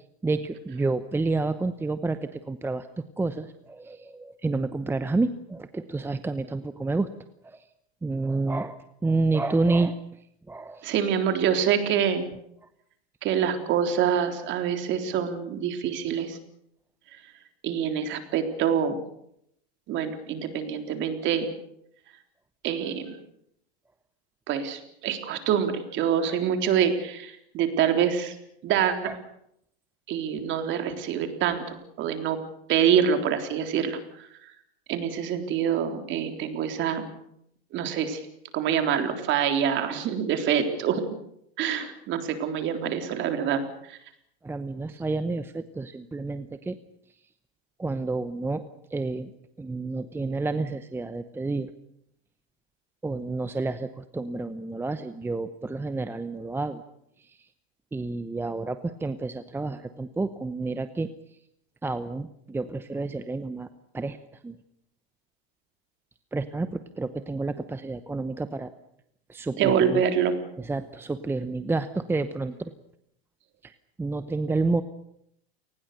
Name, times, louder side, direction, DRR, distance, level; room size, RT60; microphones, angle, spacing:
voice 1, 0.2-7.1 7.4-7.6 8.0-10.0 10.5-10.9 13.3-13.4 29.0-29.1 44.4-46.8 47.8-48.6 48.9-49.3 49.6-51.7 53.0-56.8 57.2-57.4 57.9-61.1 61.8-63.7 63.9-64.2 64.4-64.6 66.3-68.7 69.3-70.0 70.6-72.7 73.6-74.8, right 3 dB, 5° right, 11 dB, 0.8 m, -29 dB
voice 2, 10.8-12.3 13.2-16.4 17.6-19.0 19.9-21.5 22.6-23.2 24.5-28.4 28.6-29.2 30.1-32.4 32.7-34.5 34.9-37.1 37.7-38.2 38.5-41.0 41.6-43.6 43.9-44.0 69.6-70.4, right 8 dB, 35° right, 7 dB, 3.7 m, -26 dB
28.5 x 19.5 x 6.8 m, 0.75 s
supercardioid pair, 130°, 31 cm